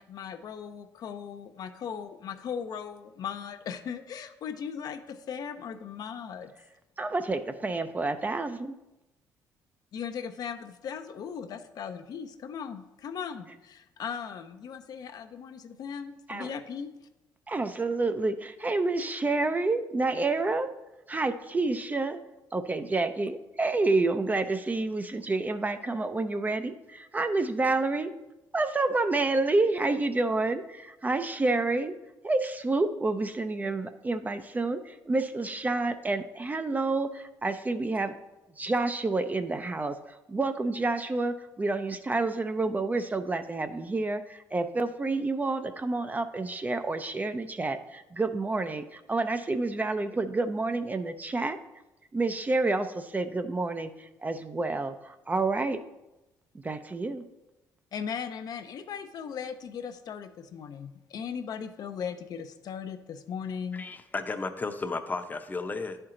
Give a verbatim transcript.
my role, co, my co, my co-role mod. Would you like the fam or the mod? I'm gonna take the fam for a thousand. You gonna take a fam for the thousand? Ooh, that's a thousand apiece. Come on, come on. Um, you wanna say uh, good morning to the fam, the V I P? Absolutely. Hey, Miss Sherry, Naira. Hi, Keisha. Okay, Jackie. Hey, I'm glad to see you. We sent you an invite. Come up when you're ready. Hi, Miss Valerie. What's up, my man Lee? How you doing? Hi, Sherry. Hey, Swoop. We'll be sending you an invite soon. Miss LaShawn, and hello. I see we have Joshua in the house. Welcome, Joshua. We don't use titles in the room, but we're so glad to have you here. And feel free, you all, to come on up and share or share in the chat. Good morning. Oh, and I see Miss Valerie put good morning in the chat. Miss Sherry also said good morning as well. All right. Back to you. Amen, amen. Anybody feel led to get us started this morning? Anybody feel led to get us started this morning? I got my pencil in my pocket. I feel led.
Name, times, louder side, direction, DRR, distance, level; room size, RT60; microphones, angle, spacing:
voice 1, 0.0-6.5 9.9-16.9 57.9-63.9, left 7 dB, 55° left, 8 dB, 0.5 m, -38 dB
voice 2, 7.0-8.8 16.3-16.5 17.5-20.7 21.1-22.2 22.5-28.1 28.5-31.9 32.2-38.2 38.6-51.6 52.1-55.8 56.5-57.2, right 3 dB, 20° right, 9 dB, 0.4 m, -29 dB
voice 3, 63.7-66.0, left 3 dB, 25° left, 8 dB, 0.7 m, -33 dB
9.9 x 4.5 x 3.7 m, 0.98 s
cardioid pair, 85°, 8 cm